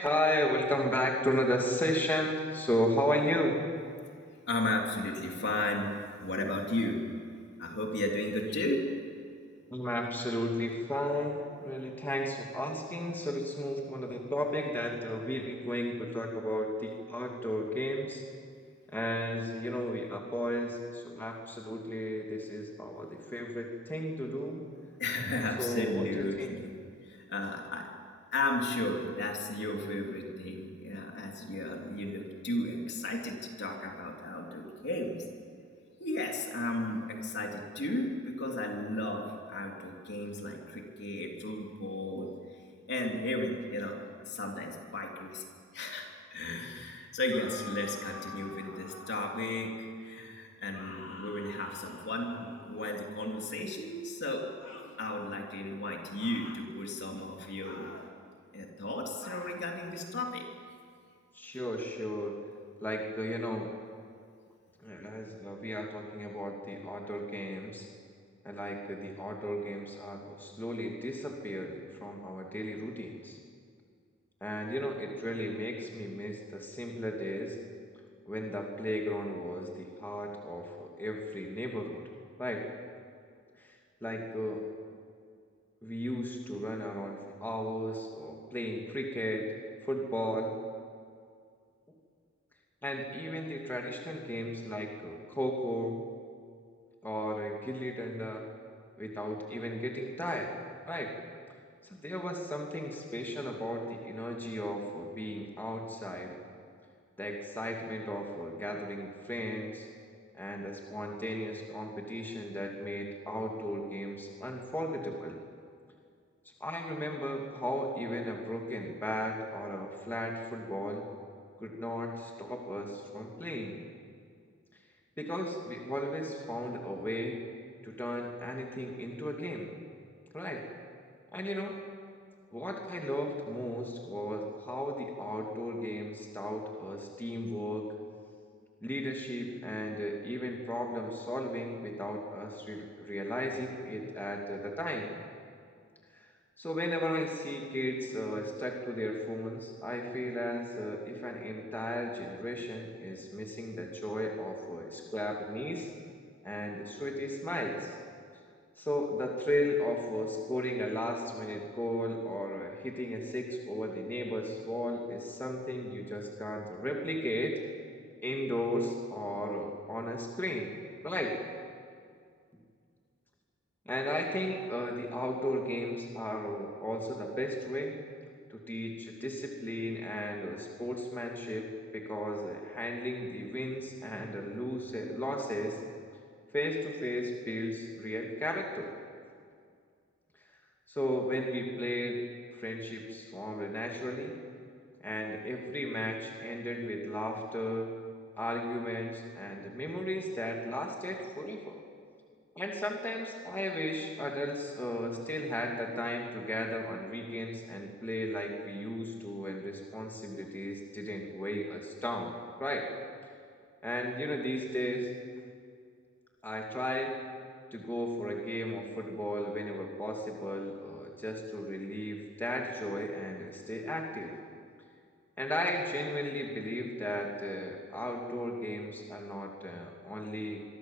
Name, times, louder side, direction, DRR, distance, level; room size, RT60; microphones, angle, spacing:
voice 1, 0.0-3.6 9.7-18.2 18.9-24.6 25.6-26.5 61.3-62.4 62.8-63.7 64.8-67.9 68.4-73.4 74.4-77.6 78.3-82.0 82.4-82.6 83.6-83.7 84.0-84.6 85.8-89.5 89.8-90.5 92.8-96.0 97.0-98.4 99.0-100.5 100.9-101.1 102.0-106.4 107.2-109.9 110.4-115.4 116.6-121.0 121.6-123.8 125.2-127.4 127.8-129.7 130.3-130.6 131.3-131.8 132.5-137.9 138.8-145.1 146.1-146.3 146.6-155.9 156.4-158.0 158.8-167.6 168.2-170.7 171.0-171.4 173.9-178.0 178.5-181.7 181.9-185.8 186.5-188.9 190.9-192.2 192.5-194.3 195.0-197.9 198.4-201.8 202.6-212.3 212.6-212.9 213.8-215.1 216.4-217.1 217.7-224.3 225.4-230.6, equal, 10° left, 0 dB, 2.7 m, -35 dB
voice 2, 4.5-5.9 6.2-7.0 7.6-8.8 25.0-26.7 27.1-27.9 28.3-35.2 36.0-42.3 42.9-44.0 44.3-45.4 45.7-54.4 55.0-57.9 58.5-60.4, left 2 dB, 60° left, 1 dB, 3.5 m, -35 dB
sound 1, 47.3-49.6 50.7-53.0 54.6-55.0 56.2-56.7 57.6-58.1 59.2-59.7, left 4 dB, 75° left, 3.3 m, -47 dB
26.5 x 23.0 x 7.6 m, 2.2 s
head